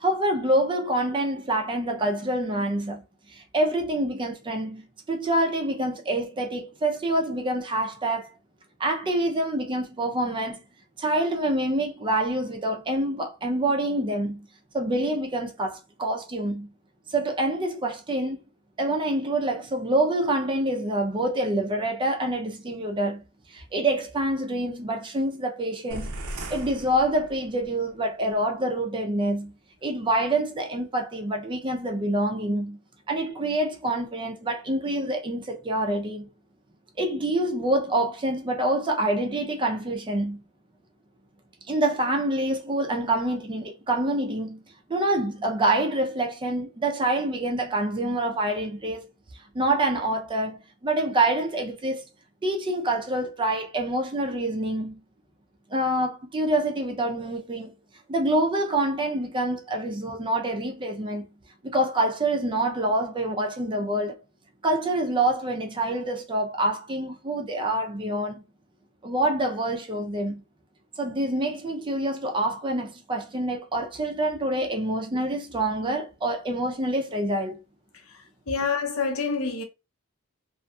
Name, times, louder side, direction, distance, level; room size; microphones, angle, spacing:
voice 1, 0.0-3.0 3.3-8.3 8.8-10.6 11.0-14.5 14.7-16.7 17.1-18.4 18.8-23.2 23.5-26.1 26.5-29.5 29.8-32.8 33.1-36.3 37.0-40.4 41.7-44.6 44.9-49.1 49.5-52.0 52.4-55.0 55.7-57.7 58.1-61.3 61.6-64.2 64.6-68.4 69.0-70.4 71.0-77.6, right 1 dB, 20° right, 0.4 m, -26 dB
sound 1, 25.9-27.7, right 1 dB, 75° right, 0.5 m, -37 dB
voice 2, 77.9-79.6, left 5 dB, 70° left, 0.6 m, -28 dB
2.6 x 2.4 x 2.2 m
head